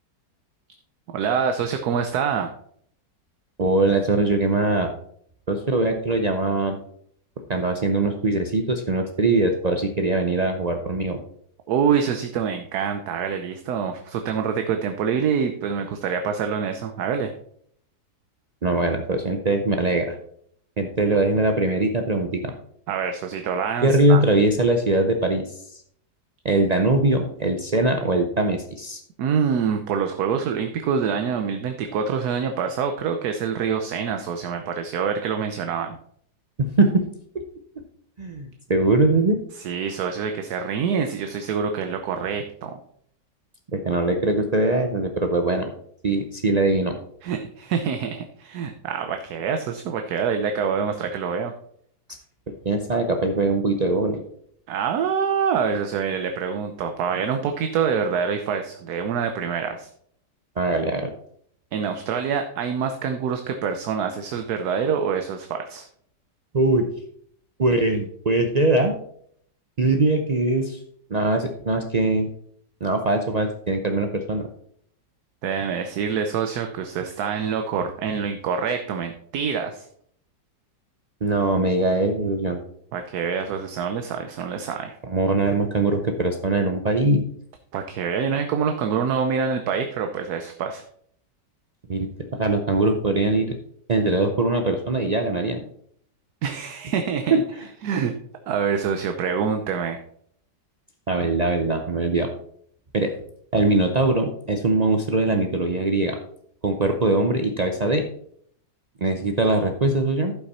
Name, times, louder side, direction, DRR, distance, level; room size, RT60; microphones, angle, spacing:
voice 1, 1.1-2.5 11.7-17.3 22.9-24.2 29.2-36.0 39.5-42.8 47.2-51.5 54.7-59.9 61.7-65.9 75.4-79.9 82.9-85.0 87.7-90.9 96.4-97.4 97.8-98.1 98.5-100.0, right 6 dB, 65° right, 6 dB, 1.2 m, -26 dB
voice 2, 3.6-4.9 5.5-6.8 7.5-11.2 18.6-20.1 20.8-22.5 23.8-25.4 26.4-29.0 36.6-37.0 38.2-39.4 43.7-45.7 46.0-47.0 52.6-54.2 60.6-61.1 66.5-66.9 67.6-68.9 69.8-70.8 71.1-72.3 72.8-74.5 81.2-82.6 85.1-87.2 91.9-92.1 92.3-93.6 93.9-95.6 97.3-97.4 101.1-102.3 102.9-103.1 103.5-106.2 106.6-108.1 109.0-110.3, right 2 dB, 85° right, 4 dB, 0.3 m, -21 dB
12.0 x 5.7 x 4.2 m, 0.65 s
omnidirectional pair, 1.9 m